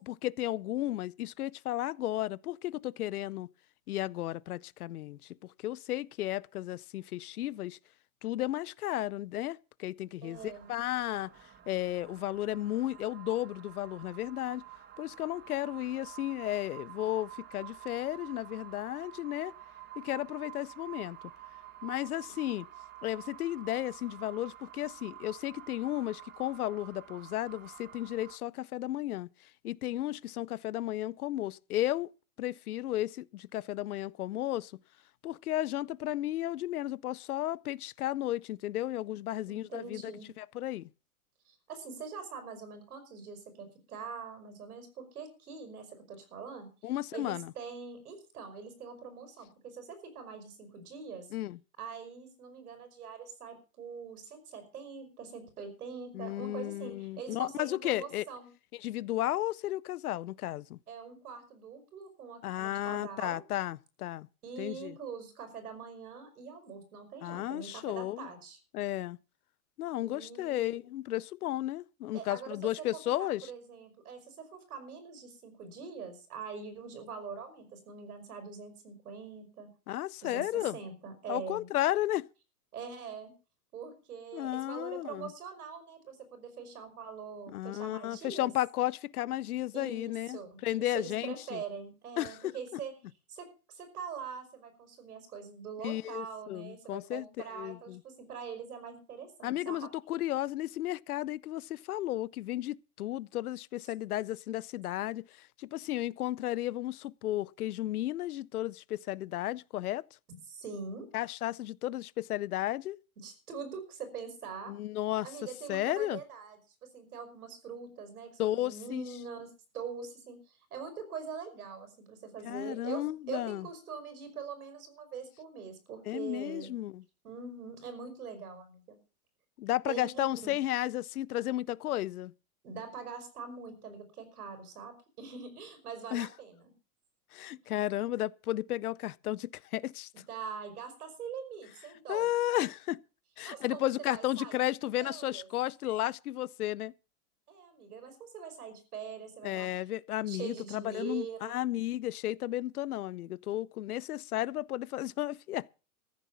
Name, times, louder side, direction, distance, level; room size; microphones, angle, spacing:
voice 1, 0.0-3.5 3.9-7.8 8.2-11.3 11.7-14.6 15.0-19.5 20.0-21.2 21.8-22.7 23.0-29.3 29.6-32.1 32.4-34.7 35.2-40.1 40.4-40.9 46.8-47.5 51.3-51.6 56.1-58.3 58.8-60.8 62.4-64.3 64.6-65.0 67.2-68.3 68.7-69.2 69.8-73.5 79.9-80.8 81.3-82.3 84.3-85.3 87.5-91.6 92.2-92.8 95.8-97.3 97.5-98.0 99.4-110.0 111.1-113.0 114.7-115.3 115.7-116.2 118.4-119.0 122.4-123.7 126.1-127.0 129.6-132.3 136.1-136.3 137.3-140.1 142.1-143.0 143.4-146.9 149.4-155.7, left 14 dB, 85° left, 0.7 m, -34 dB
voice 2, 10.2-10.7 39.5-40.3 41.5-51.3 51.8-58.5 60.9-63.4 64.4-68.6 70.0-70.8 72.1-72.9 73.2-79.7 80.2-81.7 82.7-83.3 83.7-88.5 89.7-92.9 93.3-99.9 110.5-111.1 113.2-114.7 115.2-119.5 119.7-126.7 127.2-129.0 129.9-130.5 132.6-136.7 140.3-142.3 143.4-144.6 145.0-145.5 147.5-149.7 150.2-151.6, right 6 dB, 85° right, 5.4 m, -43 dB
sound 1, 10.3-28.4, right 13 dB, 25° right, 1.2 m, -50 dB
14.5 x 7.6 x 7.0 m
hypercardioid pair, 130°, 43 cm